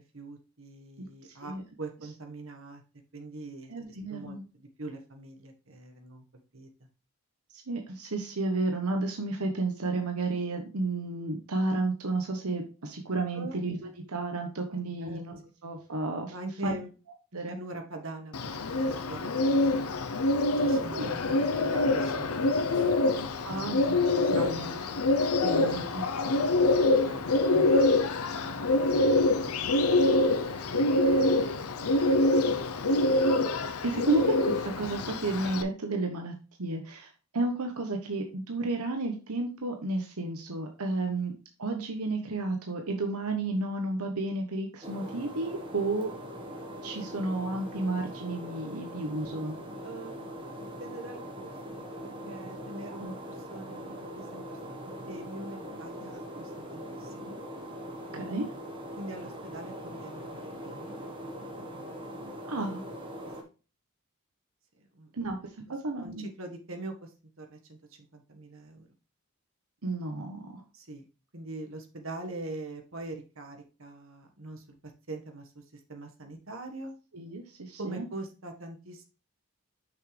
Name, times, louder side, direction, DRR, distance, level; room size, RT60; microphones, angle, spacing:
voice 1, 0.0-2.8 3.1-6.2 6.5-6.7 13.3-13.5 15.0-15.2 16.3-16.9 17.3-18.6 18.8-19.3 20.6-23.7 24.0-24.7 26.3-27.9 28.5-29.5 29.8-30.2 30.5-32.0 32.5-32.9 49.8-50.3 50.6-54.6 55.1-57.4 59.0-61.0 64.8-65.1 66.0-68.9 70.7-71.0 71.3-76.9 77.8-79.0, right 2 dB, 60° right, 4 dB, 1.5 m, -43 dB
voice 2, 1.0-1.6 3.7-4.4 7.5-13.8 14.1-16.3 16.6-16.8 17.3-17.6 20.9-21.2 23.4-24.9 25.4-26.1 33.8-36.3 36.6-41.3 41.6-46.1 46.8-49.6 52.9-53.2 58.1-58.5 62.4-62.8 65.1-65.4 65.7-66.3 69.8-70.6 77.1-78.0, right 2 dB, 85° right, 4 dB, 1.1 m, -32 dB
Bird, 18.3-35.6, left 2 dB, 80° left, 0.7 m, -25 dB
sound 1, 44.8-63.4, equal, 20° right, 1.4 m, -41 dB
6.5 x 6.0 x 3.3 m, 0.33 s
head